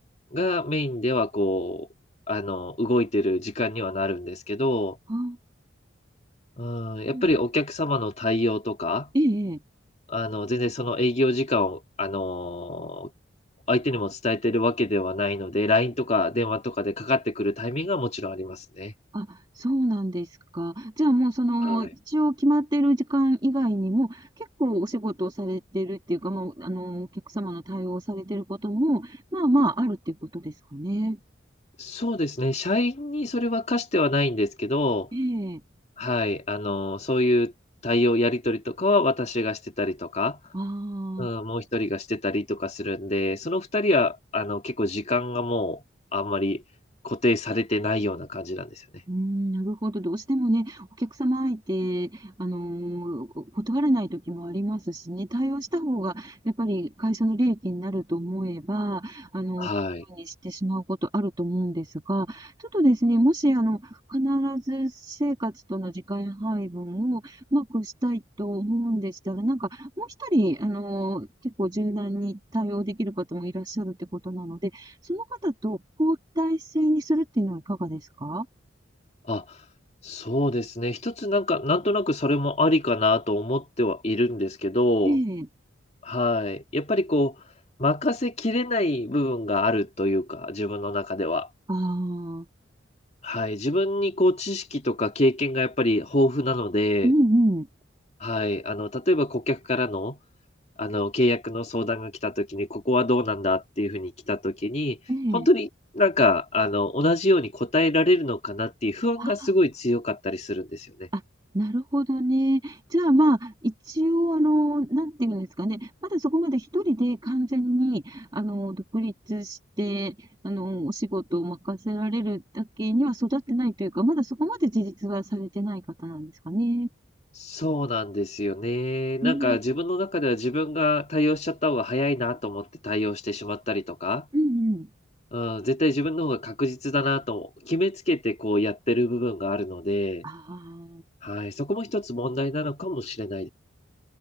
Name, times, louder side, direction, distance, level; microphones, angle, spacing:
voice 1, 0.3-1.9 2.3-5.0 6.6-9.1 10.1-13.1 13.7-18.9 21.6-21.9 31.8-35.1 36.0-37.5 37.8-40.4 41.2-45.8 46.1-46.6 47.0-48.8 59.6-60.0 79.3-79.4 80.0-85.2 86.0-87.4 87.8-91.5 93.2-97.1 98.2-100.2 100.8-105.0 105.3-105.7 105.9-111.1 127.4-134.3 135.3-140.2 141.2-143.5, left 1 dB, 35° left, 2.3 m, -25 dB
voice 2, 9.1-9.6 19.1-31.2 35.1-35.6 40.5-41.3 49.1-59.7 60.1-78.5 85.0-85.5 91.7-92.5 97.0-97.7 105.1-105.5 109.2-109.3 111.1-111.2 111.5-126.9 129.2-129.6 134.3-134.9 140.2-141.0, right 1 dB, 25° right, 2.1 m, -26 dB
head